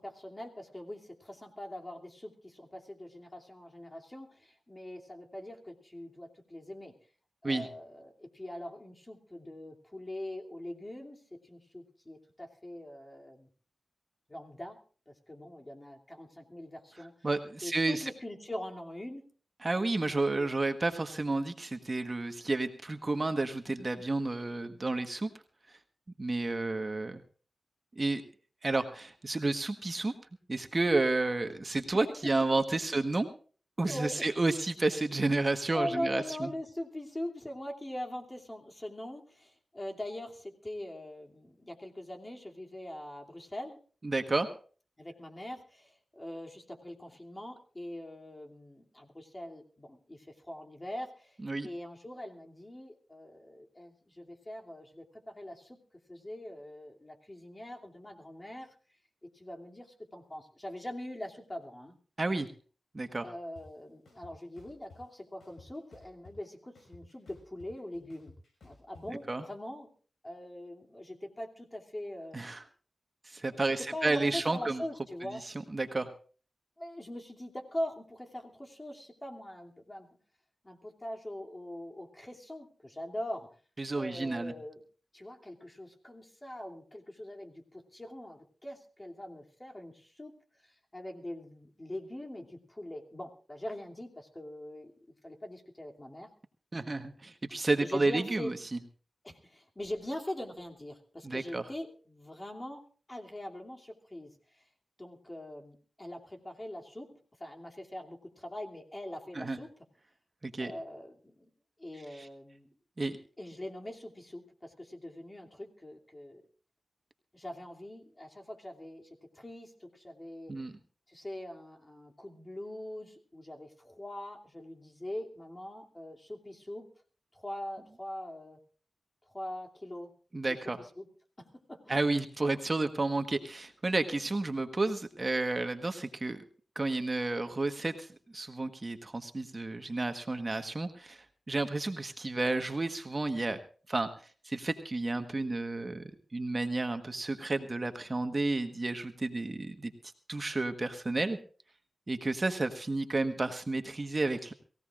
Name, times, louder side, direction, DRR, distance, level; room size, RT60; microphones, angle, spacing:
voice 1, 0.0-6.9 7.4-13.5 14.3-14.8 15.1-17.3 17.6-19.2 33.8-34.3 35.7-43.8 45.0-51.4 51.6-55.8 56.1-58.7 59.2-62.0 63.2-68.3 68.6-69.9 70.2-72.4 73.9-75.4 76.8-80.1 80.6-83.5 83.9-84.8 85.1-90.3 90.6-94.9 95.2-96.3 97.5-98.5 99.2-102.8 103.1-104.6 105.0-109.7 110.6-111.5 111.8-112.7 113.4-116.4 117.3-119.1 119.3-120.5 121.1-126.9 127.3-128.6 129.3-130.1 130.5-131.1 131.4-132.0, left 1 dB, 25° left, 1 dB, 2.8 m, -42 dB
voice 2, 17.2-18.0 19.6-25.3 26.2-27.2 27.9-28.2 28.6-30.1 30.5-33.3 33.8-36.5 44.0-44.5 51.4-51.7 62.2-62.5 62.9-63.3 69.3-69.4 72.3-72.6 73.3-74.8 75.7-76.1 83.8-84.5 96.7-98.6 101.2-101.6 109.3-109.6 110.4-110.7 113.0-113.2 120.5-120.7 130.3-130.8 131.9-136.4 136.7-138.1 138.3-143.6 143.9-144.1 144.4-149.9 150.3-151.4 152.1-154.5, right 2 dB, 40° right, 7 dB, 1.4 m, -31 dB
sound 1, 63.6-63.7 64.1-65.0 65.4-66.5 66.8-69.0, left 3 dB, 85° left, 6.0 m, -55 dB
22.5 x 16.5 x 2.5 m, 0.40 s
cardioid pair, 45°, 0 cm